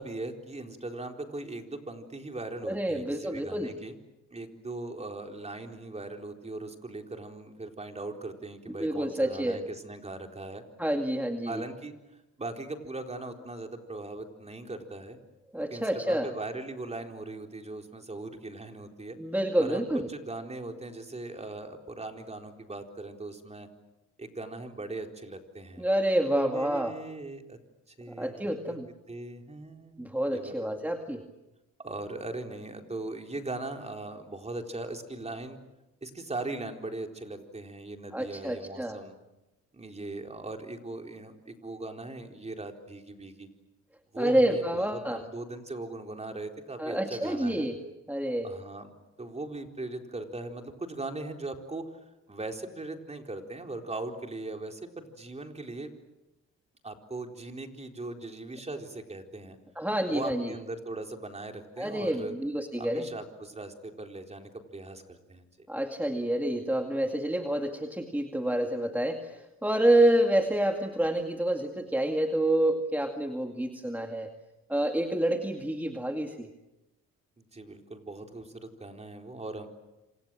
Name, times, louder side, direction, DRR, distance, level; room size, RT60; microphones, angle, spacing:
voice 1, 0.0-4.0 4.3-10.6 11.5-11.9 12.4-15.2 15.7-19.2 19.6-19.8 20.1-23.7 24.2-25.9 26.2-27.6 27.9-28.8 29.1-30.5 31.8-35.6 36.0-39.2 39.7-43.5 44.1-47.7 48.4-48.9 49.2-51.9 52.3-55.9 56.8-59.6 60.1-62.3 62.8-65.7 77.4-79.7, right 2 dB, 20° right, 4 dB, 4.1 m, -39 dB
voice 2, 2.7-3.8 8.8-9.6 10.8-11.6 15.5-16.3 19.2-20.1 25.8-26.9 28.1-28.9 30.0-31.3 38.1-39.0 44.2-45.2 46.8-47.8 48.1-48.5 59.8-60.5 61.8-63.1 65.7-74.3 74.7-76.5, right 1 dB, 5° right, 4 dB, 2.1 m, -28 dB
27.5 x 27.0 x 7.7 m, 0.99 s
cardioid pair, 90°, 30 cm